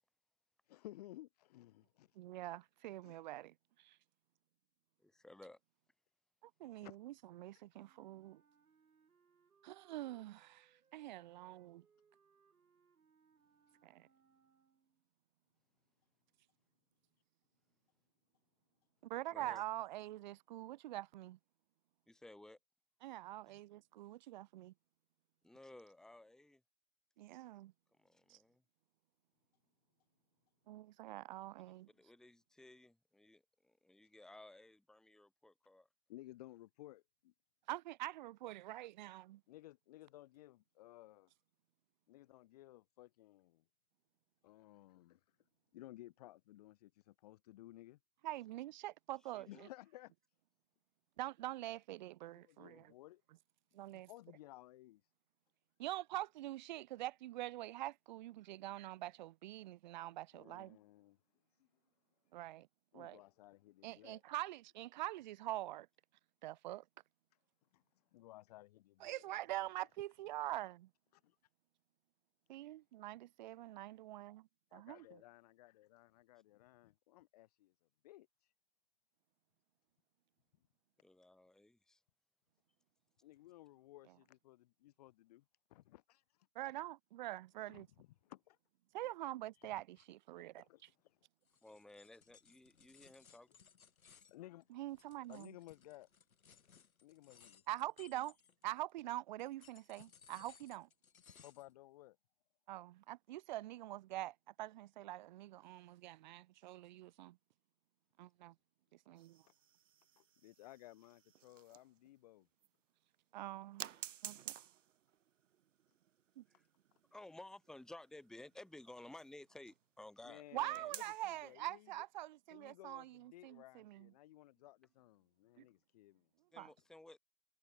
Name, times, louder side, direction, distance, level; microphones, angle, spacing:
voice 1, 0.6-2.2 3.0-3.2 6.6-7.0 13.7-13.8 34.0-34.1 36.1-37.3 39.5-41.3 42.1-43.6 44.4-45.2 45.7-48.0 49.5-50.1 52.4-53.2 53.9-55.1 60.3-61.2 61.5-61.7 62.9-64.2 67.7-69.6 71.1-71.4 74.7-77.7 78.0-78.5 83.2-85.4 85.7-86.5 87.7-88.6 89.5-90.0 90.4-91.2 94.3-94.8 95.3-96.1 96.4-97.6 101.4-102.2 109.4-109.5 110.2-112.5 120.2-121.9 122.5-126.3, left 16 dB, 30° left, 0.7 m, -58 dB
voice 2, 2.1-4.0 6.4-8.4 9.6-11.9 13.8-14.1 19.0-21.4 23.0-24.7 27.2-27.7 28.3-28.4 30.7-31.9 37.7-39.4 48.2-49.7 51.2-52.9 53.7-54.1 55.8-60.8 62.3-62.7 62.9-63.2 63.8-65.9 66.4-66.8 69.0-70.9 72.5-75.2 86.5-87.9 88.9-90.6 94.7-95.5 97.7-98.4 98.6-100.9 102.7-107.4 108.2-108.5 108.9-109.4 113.3-113.9 114.2-114.5 116.4-116.5 120.5-124.1 125.6-125.7 126.6-126.7, right 15 dB, 35° right, 0.9 m, -45 dB
voice 3, 5.0-5.6 19.3-19.6 22.1-22.6 23.5-23.6 25.4-26.6 28.0-28.6 32.0-35.9 49.3-49.6 81.0-82.0 91.6-93.5 116.5-116.6 117.1-121.1 126.5-127.2, left 2 dB, ahead, 1.9 m, -57 dB
Wind instrument woodwind instrument, 7.7-15.1, right 6 dB, 80° right, 4.2 m, -74 dB
sound 1, 91.5-98.9 99.4-101.7, left 6 dB, 75° left, 6.8 m, -64 dB
sound 2, 109.2-112.1 112.6-112.7 113.8-119.8 120.7-121.4, right 9 dB, 60° right, 1.9 m, -53 dB
hypercardioid pair, 140°, 42 cm